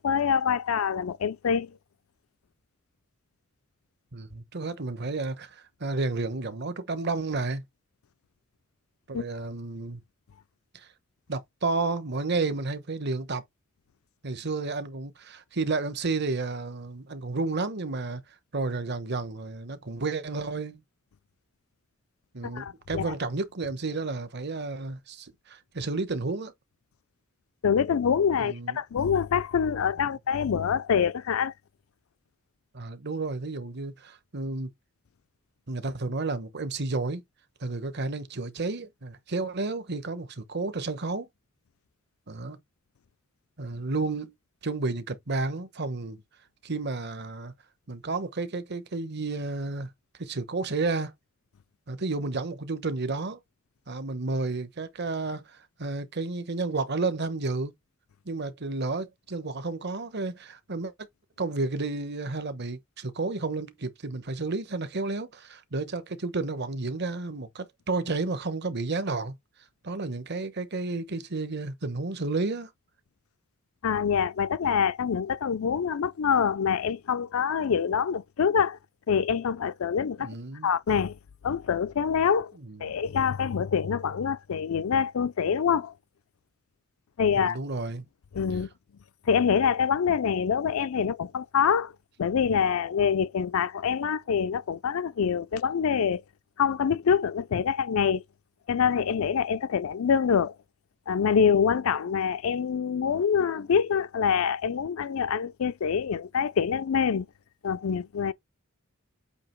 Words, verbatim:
với uh, vai trò là một em xê. Ừ. Trước hết mình phải uh, uh, rèn luyện giọng nói trước đám đông này, rồi uh, đọc to. Mỗi ngày mình hay phải luyện tập. Ngày xưa thì anh cũng khi làm em xê thì uh, anh cũng run lắm, nhưng mà rồi dần dần dần rồi nó cũng quen thôi. Ừ. À, Cái dạ. quan trọng nhất của người em xê đó là phải uh, cái xử lý tình huống á. Xử lý tình huống này, Ừ. cái tình huống phát sinh ở trong cái bữa tiệc á hả anh? À, đúng rồi, ví dụ như ừm, người ta thường nói là một em xê giỏi là người có khả năng chữa cháy à, khéo léo khi có một sự cố trên sân khấu. Đó. À, luôn chuẩn bị những kịch bản phòng khi mà mình có một cái cái cái cái gì, à, cái sự cố xảy ra. À, thí dụ mình dẫn một cái chương trình gì đó, à, mình mời các à, à, cái cái nhân vật đã lên tham dự, nhưng mà lỡ nhân vật không có cái, mấy công việc đi hay là bị sự cố gì không lên kịp thì mình phải xử lý thật là khéo léo để cho cái chương trình nó vẫn diễn ra một cách trôi chảy mà không có bị gián đoạn. Đó là những cái cái cái cái, cái, cái tình huống xử lý á. À dạ, vậy tức là trong những cái tình huống uh, bất ngờ mà em không có dự đoán được trước á, thì em cần phải xử lý một cách Ừ. hợp này, ứng xử khéo léo Ừ. để cho cái bữa tiệc nó vẫn uh, sẽ diễn ra suôn sẻ đúng không? Thì Ừ, uh, đúng rồi. ừm, thì em nghĩ là cái vấn đề này đối với em thì nó cũng không khó, bởi vì là nghề nghiệp hiện tại của em á, thì nó cũng có rất là nhiều cái vấn đề không có biết trước được nó xảy ra hàng ngày, cho nên thì em nghĩ là em có thể đảm đương được. À, mà điều quan trọng mà em muốn ờ, biết á, là em muốn anh nhờ anh chia sẻ những cái kỹ năng mềm, ờ, những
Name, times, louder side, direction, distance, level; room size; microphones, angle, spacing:
voice 1, 0.0-1.8 9.1-9.2 22.5-23.1 27.6-31.5 73.8-78.8 79.1-80.4 80.6-81.2 81.4-85.9 87.2-87.6 88.3-88.7 89.2-91.9 92.2-96.2 96.6-98.2 98.7-100.6 101.1-107.3 107.6-108.3, left 7 dB, 90° left, 0.4 m, -25 dB
voice 2, 4.1-7.6 9.1-10.0 10.7-10.9 11.3-13.4 14.2-18.2 18.5-20.8 22.3-26.5 28.4-28.8 32.7-34.7 35.7-37.2 37.6-41.3 42.3-42.6 43.6-44.3 44.6-46.2 46.6-47.5 47.9-49.9 50.2-51.1 51.9-53.4 53.9-57.7 58.3-60.9 61.4-69.4 69.8-72.7 80.2-80.7 87.3-88.0, right 3 dB, 55° right, 1.0 m, -31 dB
8.4 x 2.8 x 4.5 m
head